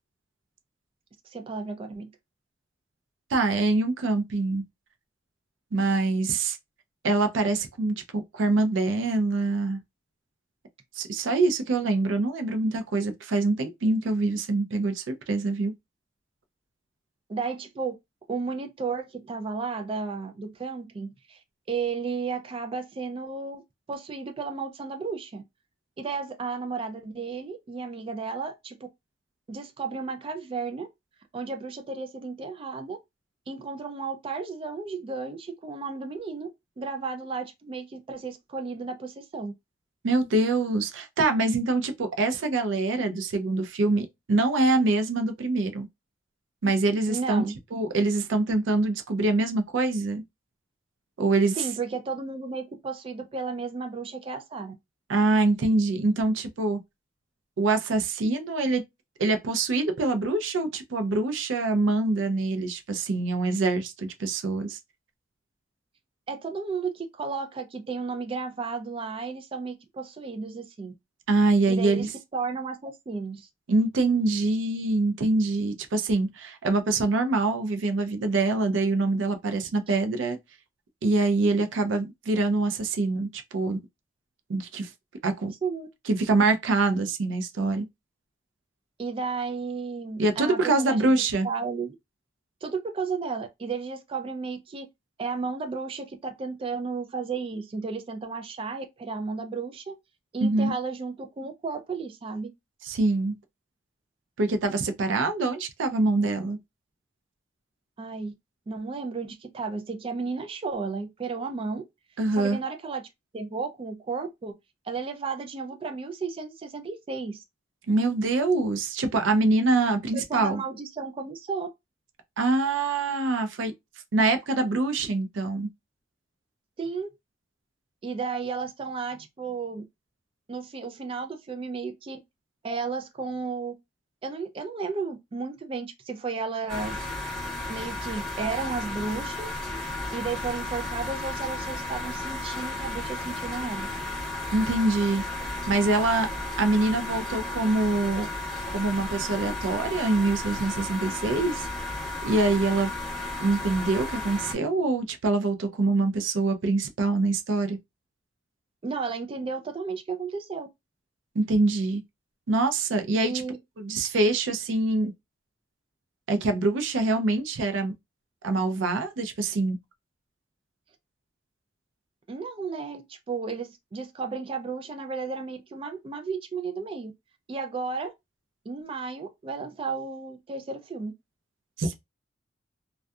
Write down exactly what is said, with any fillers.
Esqueci a palavra agora, amiga. Tá, é em um camping, mas ela aparece com, tipo, com a irmã dela. S- Só isso que eu lembro. Eu não lembro muita coisa, porque faz um tempinho que eu vi, você me pegou de surpresa, viu? Daí, tipo, o monitor que tava lá da, do camping, ele acaba sendo possuído pela maldição da bruxa. E daí as- a namorada dele e a amiga dela, tipo, descobrem uma caverna onde a bruxa teria sido enterrada. Encontram um altarzão gigante com o nome do menino gravado lá, tipo, meio que pra ser escolhido na possessão. Meu Deus. Tá, mas então, tipo, essa galera do segundo filme não é a mesma do primeiro. Mas eles estão, Não. tipo, eles estão tentando descobrir a mesma coisa? Ou Sim, eles. porque é todo mundo meio que possuído pela mesma bruxa que é a Sarah. Ah, entendi. Então, tipo, o assassino, ele, ele é possuído pela bruxa ou, tipo, a bruxa manda neles, tipo assim, é um exército de pessoas? É todo mundo que coloca que tem o nome gravado lá, eles são meio que possuídos, assim. Ah, e E aí daí eles se eles. tornam assassinos. Entendi, entendi. Tipo assim, é uma pessoa normal vivendo a vida dela, daí o nome dela aparece na pedra, e aí ele acaba virando um assassino, tipo, de que, a- Sim. que fica marcado, assim, na história. E daí E é tudo a por causa da personagem bruxa. principal, ele- tudo por causa dela. E daí eles descobrem meio que é a mão da bruxa que tá tentando fazer isso. Então eles tentam achar, recuperar a mão da bruxa e Uhum. enterrá-la junto com o corpo ali, sabe? Sim. Porque tava separado? Onde que tava a mão dela? Ai, não lembro onde que tava. Eu sei que a menina achou, ela recuperou a mão. Só que daí Aham. na hora que ela, tipo, enterrou com o corpo, ela é levada de novo pra mil seiscentos e sessenta e seis. Meu Deus! Tipo, a menina Foi quando a principal. maldição começou. Ah, foi na época da bruxa, então. Sim. E daí elas estão lá, tipo, no fi o final do filme, meio que elas com o... Eu não, eu não lembro muito bem, tipo, se foi elas meio que eram as bruxas e daí foram enforcadas ou se elas só estavam sentindo que a bruxa sentiu na hora. Entendi. Mas ela, a menina voltou como, como uma pessoa aleatória em mil seiscentos e sessenta e seis? E sessenta e seis? E aí ela entendeu o que aconteceu? Ou, tipo, ela voltou como uma pessoa principal na história? Não, ela entendeu totalmente o que aconteceu. Entendi. Nossa, e aí, tipo, E o desfecho, assim, é que a bruxa realmente era a malvada? Tipo assim, não, né? Tipo, eles descobrem que a bruxa, na verdade, era meio que uma, uma vítima ali do meio. E agora, em maio, vai lançar o terceiro filme.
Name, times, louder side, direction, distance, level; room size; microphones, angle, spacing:
voice 1, 1.3-2.1 17.3-17.9 18.3-21.4 21.7-23.6 23.9-25.4 26.0-28.8 29.5-30.9 31.3-33.0 33.5-36.5 36.8-39.5 47.1-47.6 51.6-54.7 66.3-70.9 71.7-72.1 72.3-73.5 85.6-85.9 89.0-91.9 92.6-94.9 95.2-100.0 100.3-102.5 108.0-108.3 108.7-111.8 112.3-113.0 113.3-114.6 114.9-117.4 120.3-121.7 126.8-127.1 128.0-129.8 130.5-132.2 132.6-133.8 134.2-137.0 137.7-139.6 140.1-143.9 158.8-160.7 163.2-163.6 172.3-177.1 177.5-178.1 178.7-181.1, right 4 dB, 30° right, 0.3 m, -33 dB
voice 2, 3.3-4.6 5.7-6.6 7.0-9.8 11.0-15.7 40.0-45.9 46.6-47.4 47.7-50.2 51.2-51.6 55.1-56.8 57.6-58.8 59.2-64.8 71.3-72.1 73.7-80.4 81.0-83.8 84.5-84.9 85.2-85.5 86.1-87.8 90.2-91.5 100.4-100.8 102.8-103.4 104.4-106.6 112.2-112.6 117.9-120.6 122.4-123.7 124.1-125.7 144.5-145.2 145.7-146.3 146.6-148.3 148.7-151.7 152.2-152.9 153.4-157.8 161.4-162.0 162.5-163.3 163.8-165.1 166.3-168.0 168.4-169.8 181.8-181.9, right 2 dB, 90° right, 0.5 m, -25 dB
sound 1, 136.7-154.5, left 2 dB, 5° left, 1.0 m, -34 dB
2.6 x 2.2 x 2.3 m
head